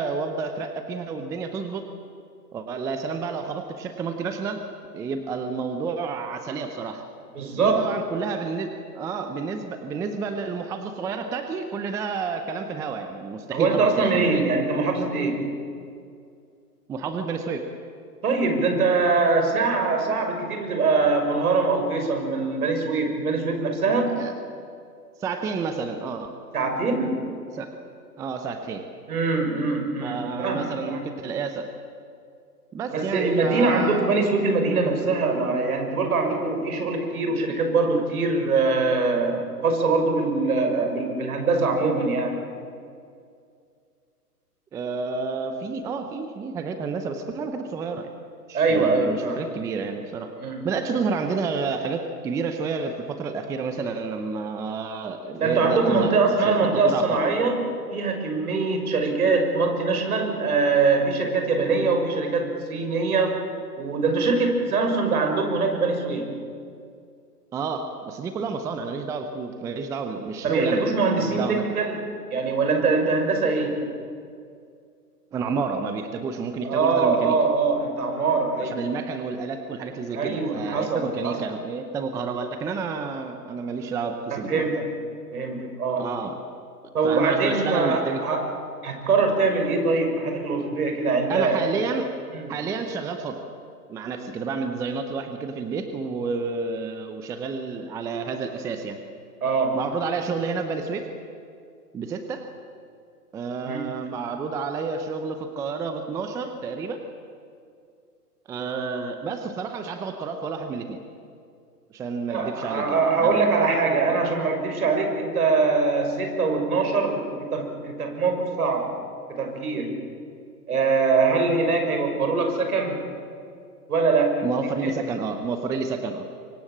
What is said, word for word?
وافضل اترقى فيها والدنيا تظبط. ولا يا سلام بقى لو خبطت في شركه مالتي ناشونال يبقى الموضوع عسليه بصراحه. دي بالظبط. طبعا كلها بالنسبه اه بالنسبه بالنسبه للمحافظه الصغيره بتاعتي كل ده كلام في الهوا يعني هو مستحيل انت طبعا اصلا منين؟ يعني يعني انت محافظه ايه؟ محافظه بني سويف. طيب ده انت ساعه ساعه بالكتير بتبقى في الهرم او فيصل من بني سويف، بني سويف نفسها ساعتين مثلا اه ساعتين. سا... اه ساعتين. امم امم آه فاهمك مثلا ممكن تلاقيها ساعة. بس بس يعني ف المدينه عندكم بني سويف المدينه نفسها ما- يعني انت برضه عندكم في شغل كتير وشركات برضه كتير آه، خاصه برضه بال- بال- بالهندسه عموما يعني. آه في اه في في حاجات هندسه بس كلها مكاتب صغيره يعني مش ايوه ايوه مش حاجات فاهم. كبيره يعني بصراحه. ما بداتش تظهر عندنا حاجات كبيره شويه غير في الفتره الاخيره مثلا لما ده اللي هي انتوا بدات عندكم منطقه تظهر اسمها شركات المنطقه تطوير عقاري. الصناعيه فيها كميه شركات مالتي ناشونال آه، في شركات يابانيه وفي شركات صينيه، وده انتوا شركه سامسونج عندكم هناك في بني سويف. اه بس دي كلها مصانع انا ماليش دعوه بالكود ماليش دعوه ما بالشغل انا بيحتاجوش ماليش مهندسين دعوه انا تكنيكال يعني، ولا انت انت هندسه ايه؟ انا عماره ما بيحتاجوش وممكن يحتاجوا مثلا اه ميكانيكا اه اه انت عماره، عشان ايوه المكن والالات والحاجات اللي زي كده ايوه فيحتاجوا حصل ميكانيكا حصل. يحتاجوا كهرباء لكن انا انا ماليش دعوه بالقصه دي خالص. فهمتك فهمتك اه. اه طب فانا عشان وبعدين انت اشتغل محتاج. ه- هتقرر تعمل ايه طيب في حياتك الوظيفيه كده يعني انا انت؟ حاليا مم. حاليا شغال حر مع نفسي كده بعمل ديزاينات لوحدي كده في البيت و... وشغال على هذا الاساس يعني معروض اه. عليا شغل هنا في بني سويف بستة. آه مم. معروض عليا شغل في القاهرة ب اتناشر تقريبا. آه بس بصراحة مش عارف اخد قرار في ولا واحد من الاثنين عشان ما اكدبش عليك يعني هقول لك على حاجه، انا عشان ما اكدبش عليك، انت ستة و12 انت انت في موقف صعب في تفكير. آه، هل هناك هيوفروا لك سكن ولا لا؟ دي موفرين لي سكن بتفرق. اه موفرين لي سكن اه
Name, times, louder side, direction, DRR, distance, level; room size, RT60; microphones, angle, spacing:
voice 1, 0.0-1.8 2.5-4.6 4.9-7.0 7.6-14.4 16.9-17.7 24.2-24.3 25.2-26.3 27.5-27.7 28.2-28.8 30.0-31.7 32.7-34.0 44.7-48.1 48.5-50.3 50.6-56.6 56.8-57.2 67.5-70.9 71.2-71.6 75.3-77.4 78.6-84.6 86.0-86.4 87.0-88.2 91.3-92.1 92.5-93.4 93.9-99.0 99.7-101.1 101.9-102.4 103.3-107.0 108.5-111.0 111.9-113.4 124.4-126.2, right 4 dB, 5° right, 7 dB, 0.7 m, -30 dB
voice 2, 7.3-7.9 13.5-15.6 18.2-24.1 26.5-27.3 29.1-31.0 32.9-42.4 48.5-49.4 50.4-50.7 55.4-63.4 63.8-66.3 70.4-73.9 76.6-78.8 80.1-81.4 84.3-84.9 85.3-86.1 86.9-88.5 88.8-91.7 92.3-92.5 99.4-99.8 103.6-103.9 112.3-118.9 119.3-120.0 120.7-123.0 123.9-124.5 124.8-124.9, right 4 dB, 65° right, 4 dB, 6.2 m, -23 dB
24.5 x 24.5 x 7.5 m, 2.3 s
hypercardioid pair, 130°, 48 cm